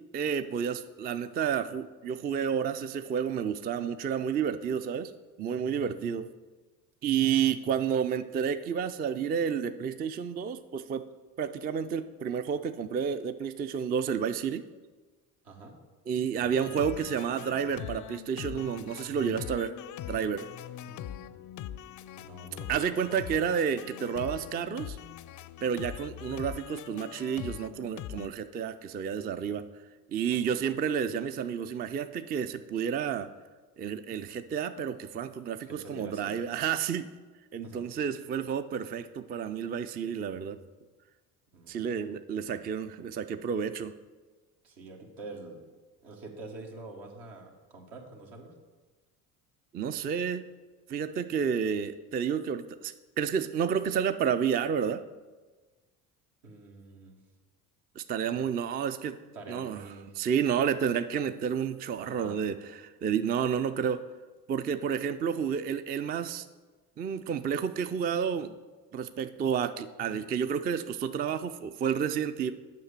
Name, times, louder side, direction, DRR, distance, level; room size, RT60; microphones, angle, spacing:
voice 1, 0.1-5.1 5.4-6.3 7.0-11.0 11.4-14.6 16.1-19.7 20.1-20.5 22.7-25.0 25.6-29.6 30.1-33.3 33.8-37.1 37.5-40.6 41.7-43.9 49.7-50.4 50.9-55.0 58.0-59.2 59.5-59.8 60.2-64.0 64.5-66.4 67.0-68.5 68.9-72.5, right 7 dB, 20° right, 11 dB, 0.3 m, -30 dB
voice 2, 15.4-15.8 20.8-21.4 22.2-23.2 30.3-30.6 35.7-36.4 37.6-37.8 41.5-41.8 42.3-42.6 44.6-45.6 46.0-48.5 56.4-57.2 59.3-60.1 62.0-62.4, right 3 dB, 70° right, 1 dB, 1.8 m, -46 dB
sound 1, 16.4-28.3, left 11 dB, 40° left, 0.4 m, -42 dB
7.7 x 5.9 x 6.6 m, 1.3 s
hypercardioid pair, 55°, 47 cm